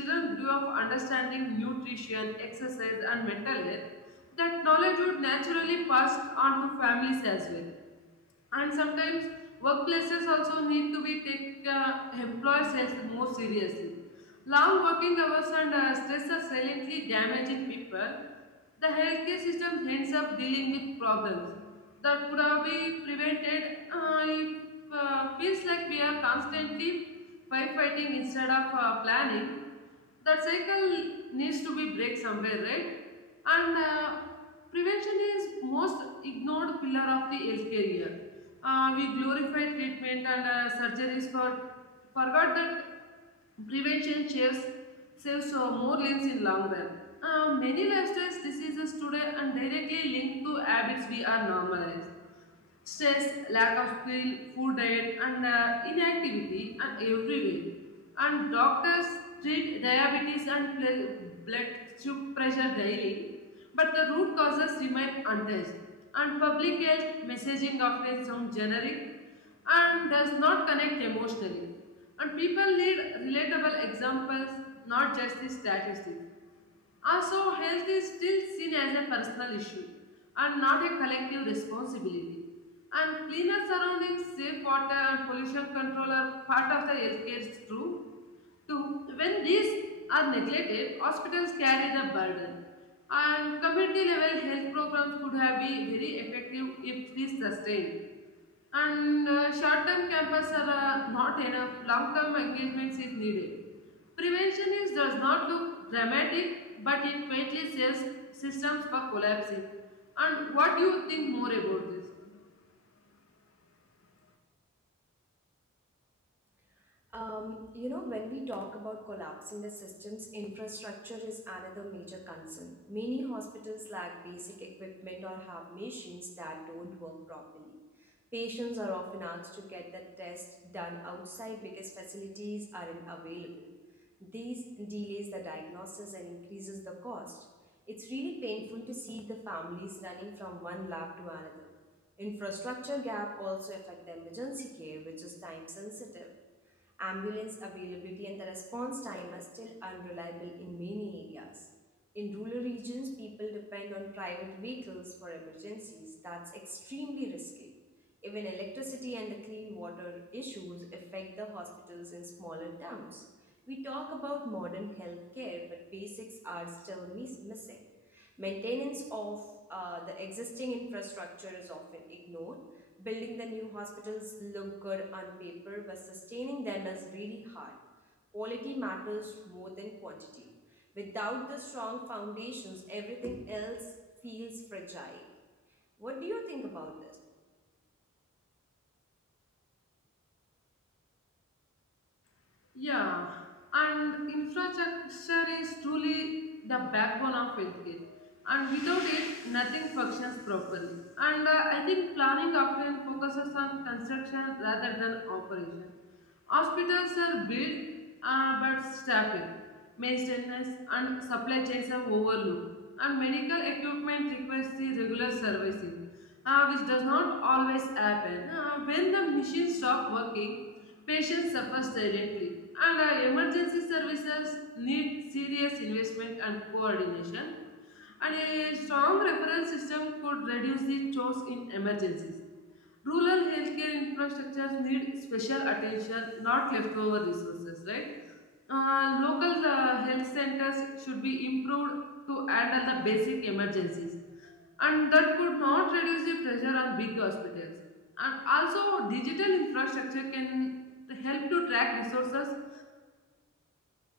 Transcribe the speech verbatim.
children grew up understanding nutrition, exercise, and mental health, that knowledge would naturally pass on to families as well. And sometimes workplaces also need to be take uh, employees' health more seriously. Long working hours and uh, stress are silently damaging people. The healthcare system ends up dealing with problems that could have been prevented uh, if uh, feels like we are constantly firefighting instead of uh, planning. That cycle needs to be break somewhere, right? And uh, prevention is most ignored pillar of the healthcare here. Uh, we glorify treatment and uh, surgeries for forgot that prevention saves saves uh, more lives in long run. Uh, many lifestyle diseases today are directly linked to habits we are normalized. Stress, lack of skill, food diet, and uh, inactivity are everywhere. And doctors treat diabetes and ple- blood sugar pressure daily, but the root causes remain untouched. And public health messaging often sounds generic and does not connect emotionally. And people need relatable examples, not just the statistics. Also, health is still seen as a personal issue and not a collective responsibility. And cleaner surroundings, safe water, and pollution control are part of the healthcare too. Too. When these are neglected, hospitals carry the burden. And community level health programs could have been very effective if this sustained. And uh, short term campus are uh, not enough, long term engagements is needed. Prevention is, does not look dramatic, but it quietly saves systems for collapsing. And what do you think more about this? Um, you know, when we talk about collapsing the systems, infrastructure is another major concern. Many hospitals lack basic equipment or have machines that don't work properly. Patients are often asked to get the test done outside because facilities aren't available. This delays the diagnosis and increases the cost. It's really painful to see the families running from one lab to another. Infrastructure gap also affect the emergency care, which is time sensitive. Ambulance availability and the response time are still unreliable in many areas. In rural regions, people depend on private vehicles for emergencies. That's extremely risky. Even electricity and the clean water issues affect the hospitals in smaller towns. We talk about modern healthcare, but basics are still miss missing. Maintenance of uh, the existing infrastructure is often ignored. Building the new hospitals look good on paper, but sustaining them is really hard. Quality matters more than quantity. Without the strong foundations, everything else feels fragile. What do you think about this? Yeah, and infrastructure is truly the backbone of healthcare. And without it, nothing functions properly. And uh, I think planning often focuses on construction rather than operation. Hospitals are built, uh, but staffing, maintenance, and supply chains are overlooked. And medical equipment requires the regular servicing, uh, which does not always happen. Uh, when the machines stop working, patients suffer silently. And uh, emergency services need serious investment and coordination. And a strong referral system could reduce the chores in emergencies. Rural healthcare infrastructures need special attention, not leftover resources, right? Uh, local uh, health centers should be improved to handle the basic emergencies, and that could not reduce the pressure on big hospitals. And also, digital infrastructure can help to track resources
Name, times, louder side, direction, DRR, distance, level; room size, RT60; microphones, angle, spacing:
voice 1, 0.0-3.8 4.4-7.7 8.5-9.3 9.6-14.0 14.5-18.2 18.8-21.7 22.0-24.5 24.9-27.0 27.5-29.5 30.2-32.9 33.4-34.3 34.7-38.2 38.6-41.6 42.1-42.9 43.6-44.7 45.2-46.9 47.2-52.0 52.9-57.7 58.2-59.2 59.4-63.3 63.7-65.7 66.1-69.0 69.6-71.6 72.2-74.6 74.8-76.1 77.0-79.9 80.4-82.4 82.9-88.0 88.7-89.8 90.1-92.6 93.1-97.9 98.7-103.5 104.2-108.1 108.4-109.7 110.2-112.0 192.7-193.4 193.7-196.4 196.6-205.9 206.5-207.9 208.2-209.5 210.0-212.6 213.0-216.0 216.4-220.6 221.1-227.5 228.0-232.3 233.0-238.1 238.7-242.0 242.3-244.1 244.4-244.5 244.8-247.7 248.2-250.7 251.1-252.8, left 2 dB, 75° left, 4 dB, 2.0 m, -30 dB
voice 2, 117.1-127.7 128.0-133.7 134.2-137.4 137.9-141.7 142.2-146.3 147.0-151.7 152.1-157.7 158.2-163.2 163.7-177.7 178.3-183.8 184.2-185.2 186.0-187.2, equal, 10° right, 0 dB, 2.3 m, -41 dB
12.0 x 10.5 x 6.5 m, 1.4 s
head